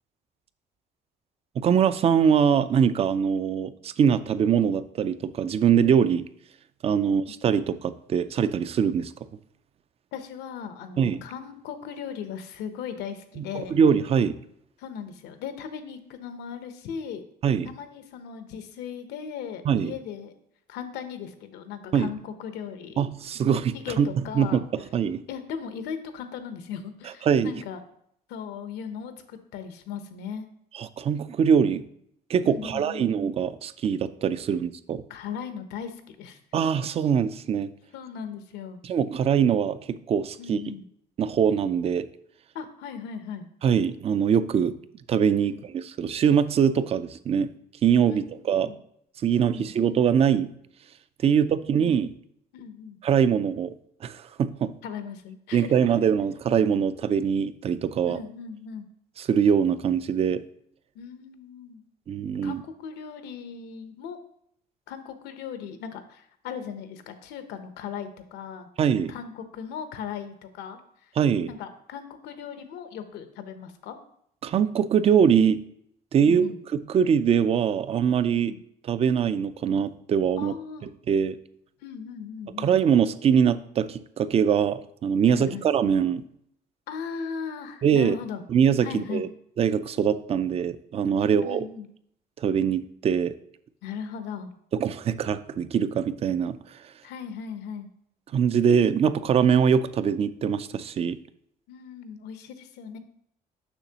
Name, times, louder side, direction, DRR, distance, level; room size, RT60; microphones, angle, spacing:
voice 1, 1.6-6.2 6.8-9.1 11.0-11.2 13.4-14.4 17.4-17.7 19.7-19.9 21.9-22.1 23.0-24.1 24.3-25.2 27.3-27.5 30.7-31.8 32.3-35.0 36.5-37.7 38.8-40.7 41.2-42.1 43.6-44.7 45.1-47.5 47.8-48.7 49.2-50.5 51.2-52.1 53.0-53.7 54.0-54.7 55.5-58.2 59.2-60.4 62.1-62.6 68.8-69.1 71.2-71.5 74.4-75.6 76.1-78.5 78.9-80.5 81.1-81.4 82.6-86.2 87.8-88.2 88.5-89.3 89.6-91.7 92.4-93.4 94.8-96.6 98.3-101.2, right 7 dB, 35° right, 14 dB, 0.4 m, -23 dB
voice 2, 10.1-13.7 14.8-17.2 17.6-20.3 20.7-23.0 23.7-24.6 25.3-27.8 28.3-30.5 32.4-33.1 35.1-36.4 37.9-38.8 40.4-40.9 42.5-43.5 45.4-45.6 48.1-48.8 49.3-49.7 51.2-51.8 52.5-53.0 54.8-56.1 58.1-58.9 60.9-61.8 62.4-64.2 64.9-68.7 69.1-71.1 71.5-74.0 76.2-76.6 78.3-78.6 80.4-80.9 81.8-82.7 85.3-85.7 86.9-88.4 88.8-89.2 91.2-91.9 93.8-94.5 97.0-97.9 101.7-103.0, left 7 dB, 85° left, 9 dB, 0.7 m, -38 dB
7.0 x 5.9 x 2.8 m, 0.70 s
cardioid pair, 110°, 17 cm